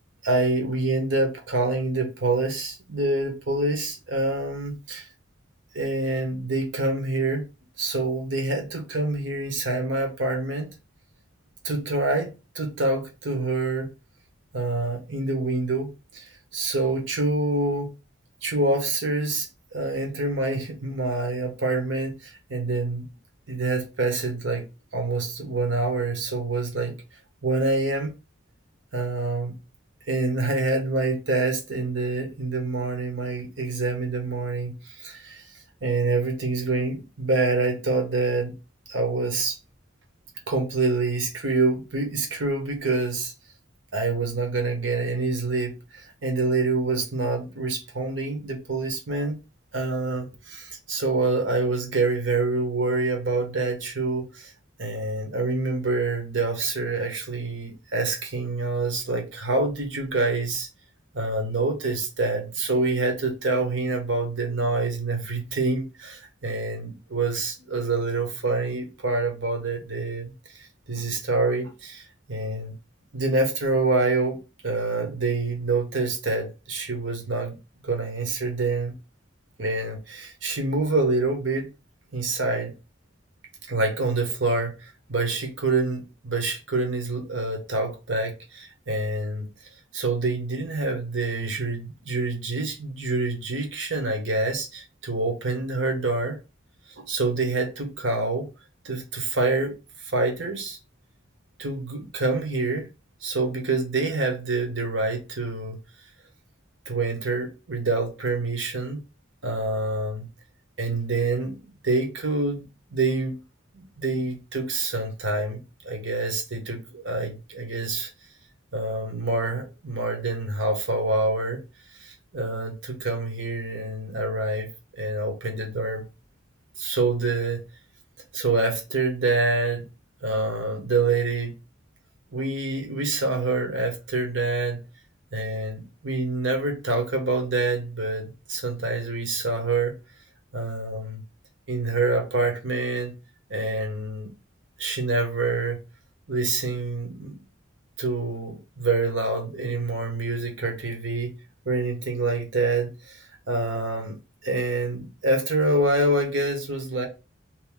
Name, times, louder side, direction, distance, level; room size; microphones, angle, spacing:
voice 1, 0.2-5.1 5.7-7.5 7.8-10.7 11.6-13.9 14.5-17.9 18.4-23.1 23.5-24.7 24.9-27.0 27.4-28.1 28.9-29.6 30.1-35.4 35.8-38.5 38.9-39.6 40.5-43.3 43.9-49.4 49.7-54.5 54.8-60.7 61.1-72.7 73.1-74.4 74.6-77.6 77.8-78.9 79.6-81.7 82.1-82.7 83.7-89.5 89.9-96.4 97.0-98.5 98.8-100.8 101.6-102.9 103.2-105.8 106.9-109.0 109.4-110.3 110.8-112.6 112.9-113.4 113.7-118.1 118.7-121.6 121.9-126.1 126.8-127.6 128.3-129.8 130.2-131.5 132.3-134.8 135.3-139.9 140.5-141.2 141.7-143.1 143.5-144.3 144.8-145.8 146.3-147.4 148.0-151.3 151.6-157.1, right 3 dB, 85° right, 1.1 m, -26 dB
2.9 x 2.6 x 3.5 m
head